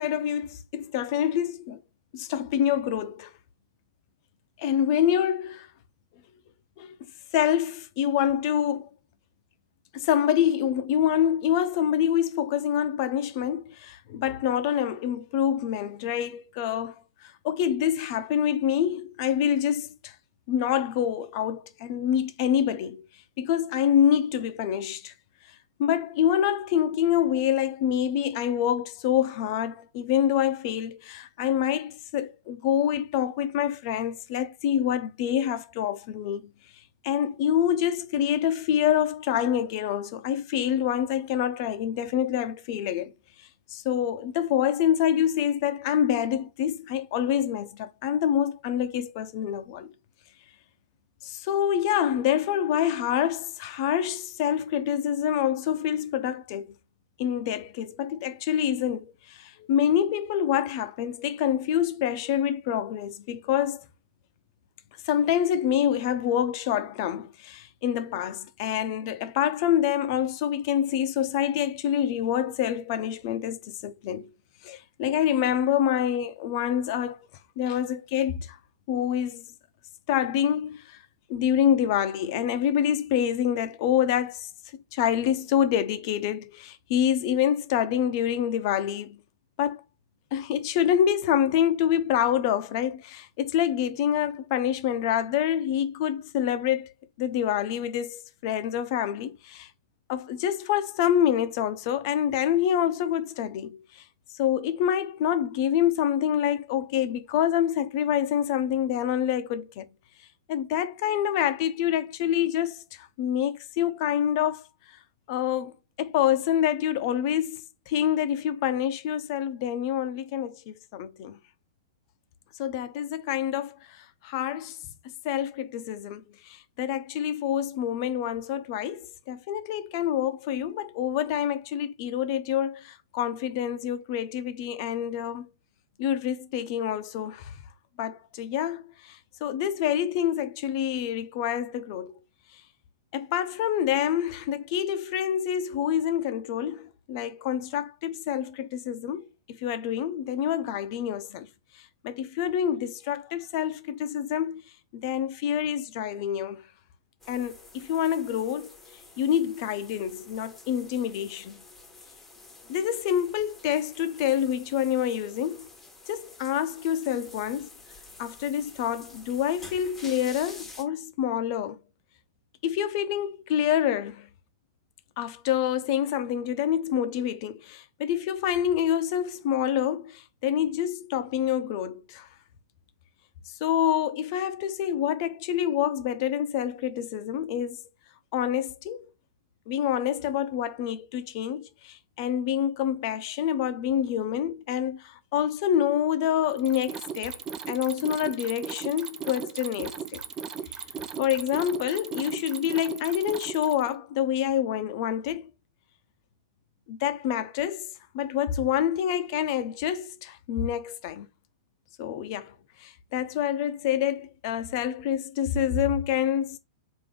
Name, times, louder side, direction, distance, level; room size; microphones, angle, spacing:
voice 1, 0.0-1.8 2.1-3.3 4.6-5.7 6.8-6.9 7.3-8.9 9.9-20.1 20.5-23.1 23.4-25.1 25.8-36.5 37.0-43.1 43.7-49.9 51.2-56.7 57.2-63.8 65.0-74.3 74.6-77.2 77.6-78.6 78.9-79.4 80.1-81.0 81.3-84.5 84.9-89.2 89.6-89.8 90.3-96.9 97.2-99.7 100.1-104.0 104.4-109.9 110.5-114.6 115.3-121.4 122.6-124.8 125.2-135.5 136.0-137.5 138.0-142.1 143.1-151.5 152.0-154.6 154.9-156.6 157.3-158.8 159.2-161.6 162.7-165.7 166.1-167.7 168.2-171.8 172.6-174.3 175.2-182.3 183.5-187.8 188.3-189.1 189.7-197.4 197.7-200.2 201.2-205.5 206.9-207.9 208.1-211.3 212.0-212.6 212.8-216.6, left 10 dB, 50° left, 0.5 m, -26 dB
sound 1, 157.2-170.8, left 3 dB, 5° left, 1.0 m, -49 dB
Mechanisms, 196.5-203.9, right 7 dB, 20° right, 0.4 m, -37 dB
3.5 x 2.6 x 3.8 m
hypercardioid pair, 120°, 3 cm